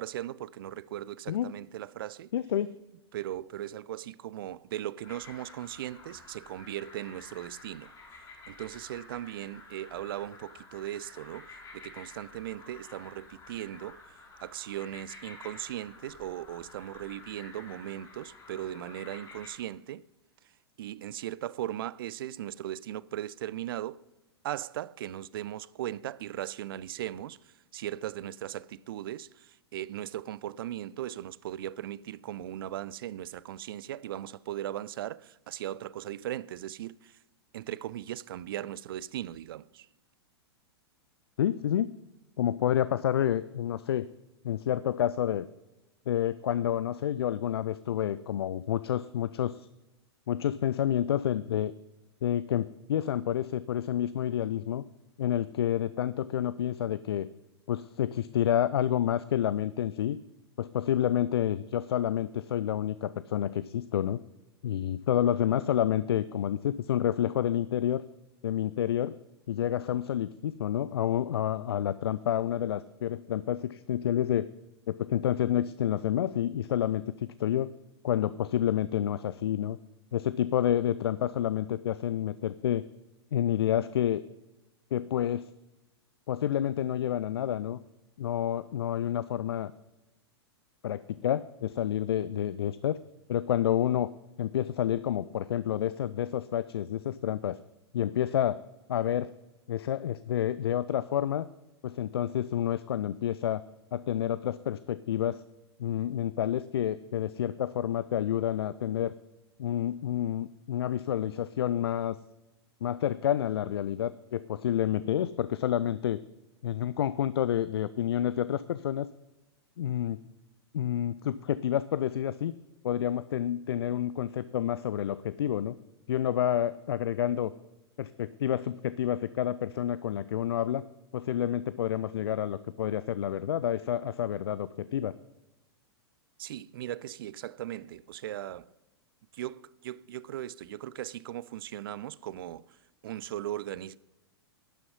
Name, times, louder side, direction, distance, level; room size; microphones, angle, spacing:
voice 1, 0.0-2.3 3.1-7.9 8.5-20.0 20.8-24.0 24.4-37.2 37.5-39.9 136.4-138.7 139.3-142.8 143.0-144.0, right 12 dB, 55° right, 0.4 m, -38 dB
voice 2, 2.3-2.8 41.4-41.9 42.4-44.1 44.4-45.5 46.1-49.7 50.3-51.7 52.2-54.8 55.2-57.3 57.7-60.2 60.6-64.2 64.6-68.0 68.4-69.1 69.5-74.5 74.9-77.7 78.0-79.8 80.1-82.8 83.3-84.2 84.9-85.5 86.3-87.8 88.2-89.7 90.8-93.0 93.3-94.1 94.4-97.6 97.9-98.6 98.9-99.3 99.7-101.5 101.8-103.6 103.9-105.4 105.8-109.1 109.6-112.2 112.8-116.2 116.6-119.1 119.8-120.2 120.7-122.5 122.8-125.8 126.1-127.5 128.0-130.8 131.1-135.1, left 10 dB, 65° left, 0.4 m, -29 dB
sound 1, 5.0-19.6, left 3 dB, 25° left, 3.0 m, -51 dB
11.5 x 6.8 x 5.4 m
figure-of-eight pair, 105°, 14 cm